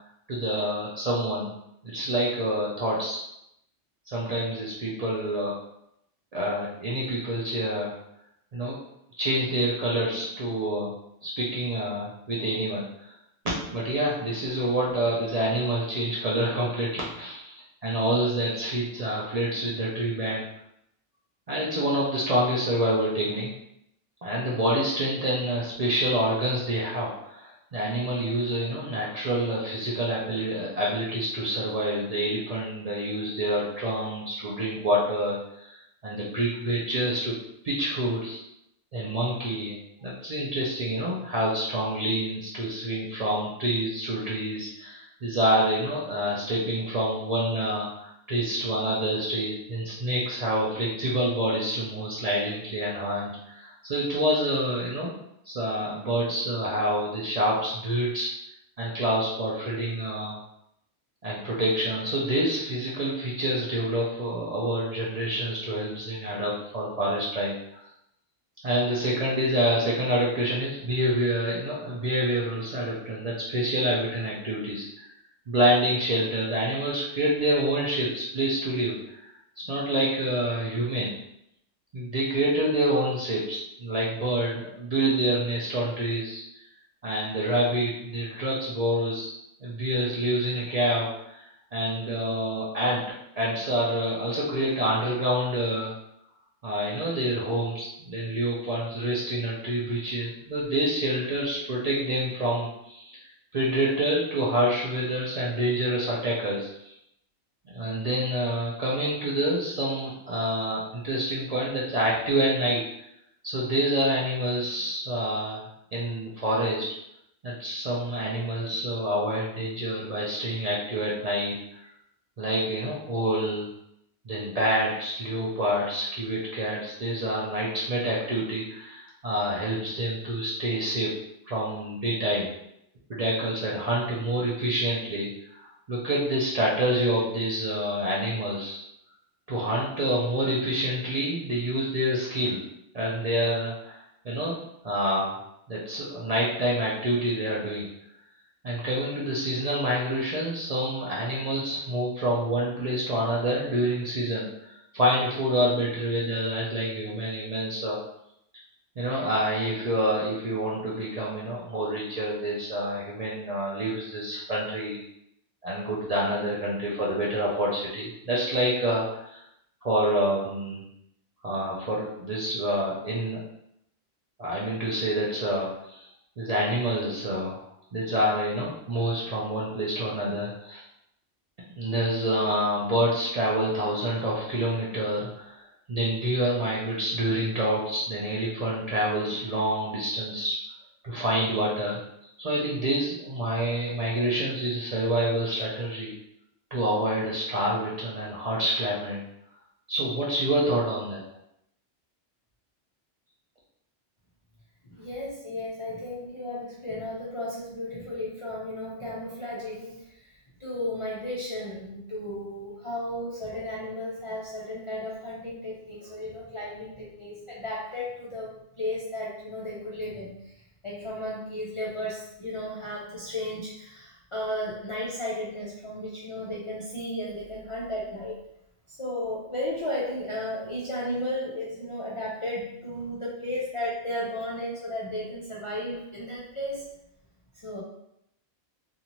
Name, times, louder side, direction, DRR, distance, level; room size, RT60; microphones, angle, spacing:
voice 1, 0.3-1.5 1.8-3.2 4.1-5.5 6.3-8.0 8.5-8.8 9.2-10.9 11.2-13.1 13.4-20.5 21.5-23.5 24.2-37.3 37.6-38.4 38.9-55.1 55.4-58.3 58.8-60.4 61.2-67.8 68.6-74.9 75.5-79.3 79.7-81.1 81.9-86.4 87.0-89.3 89.6-91.4 91.7-93.0 93.4-95.9 96.6-103.2 103.5-106.9 107.7-112.8 113.4-115.6 115.9-116.9 117.4-121.5 122.4-123.7 124.3-131.1 131.5-132.5 133.1-135.6 135.9-138.8 139.5-142.6 142.9-144.0 144.2-144.6 144.8-145.4 145.7-147.9 148.6-158.0 159.0-165.0 165.6-169.4 169.8-170.9 171.4-173.4 174.4-176.1 176.4-177.6 177.9-180.8 181.8-185.6 185.9-190.6 191.0-192.0 192.4-196.1 196.7-199.2 199.9-201.2, right 1 dB, 50° right, -5 dB, 0.5 m, -27 dB
voice 2, 204.8-210.3 210.6-228.4 228.9-236.9 237.5-237.8, left 1 dB, 50° left, -6 dB, 0.3 m, -34 dB
2.6 x 2.4 x 2.9 m, 0.78 s
omnidirectional pair, 1.2 m